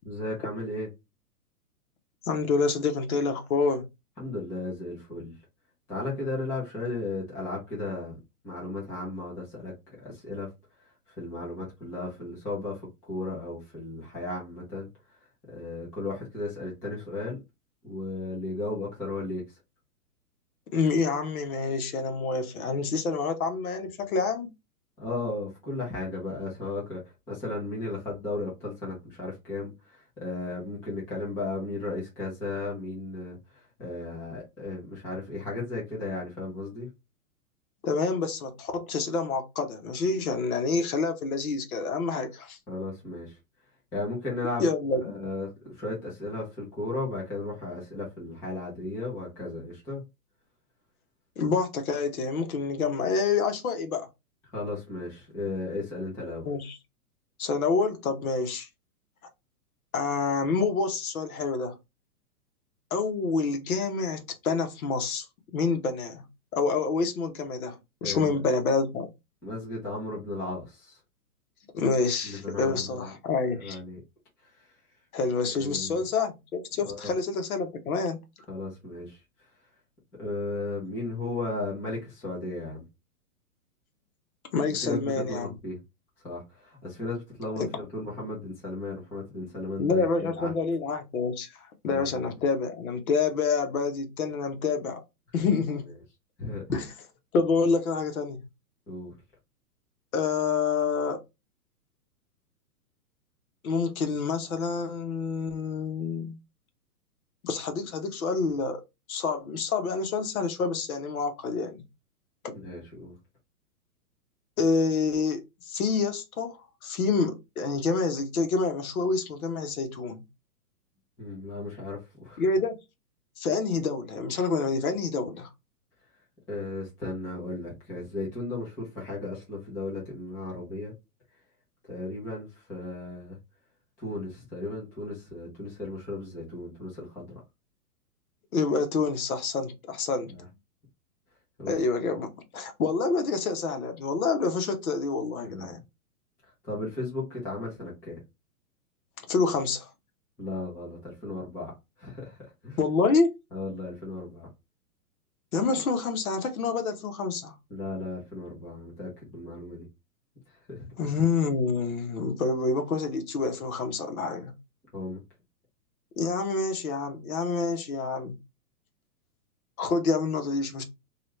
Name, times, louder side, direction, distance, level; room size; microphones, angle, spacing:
voice 1, 0.0-0.9 4.2-5.4 5.9-8.2 8.4-10.5 10.8-15.2 15.5-17.4 17.8-19.6 25.0-36.9 42.7-43.4 43.9-44.7 45.0-50.0 54.5-56.5 68.0-68.4 69.4-71.0 72.2-73.2 73.6-74.0 74.4-74.7 75.5-76.0 76.8-77.1 78.5-79.2 80.2-82.8 84.8-85.8 86.2-90.5 91.8-92.2 95.5-95.6 96.4-96.7 98.9-99.1 112.5-113.2 121.2-122.4 126.5-130.9 131.9-133.4 134.0-137.4 140.3-140.4 141.6-141.7 145.4-145.7 146.6-148.2 150.4-151.7 152.0-152.4 152.6-152.8 153.5-154.5 157.7-159.9 160.5-160.9 164.9-165.2, left 2 dB, 5° left, 0.5 m, -35 dB
voice 2, 2.3-3.9 20.7-24.5 37.8-42.6 44.6-45.1 51.4-54.1 56.4-56.7 57.4-58.7 59.9-61.8 62.9-65.3 65.5-66.2 66.5-69.1 71.7-73.8 75.1-78.2 84.5-85.5 87.6-87.7 89.8-91.5 91.8-95.0 95.3-95.9 96.7-96.8 97.3-98.4 100.1-101.2 103.6-106.4 107.4-108.8 109.1-111.8 112.4-112.6 114.6-116.6 116.8-120.2 122.4-122.8 123.4-125.5 138.5-140.3 141.7-145.8 149.3-149.9 152.8-153.3 155.5-157.5 161.0-164.5 166.2-168.4 169.8-170.8, left 4 dB, 65° left, 1.0 m, -27 dB
2.9 x 2.4 x 3.0 m
hypercardioid pair, 140°, 47 cm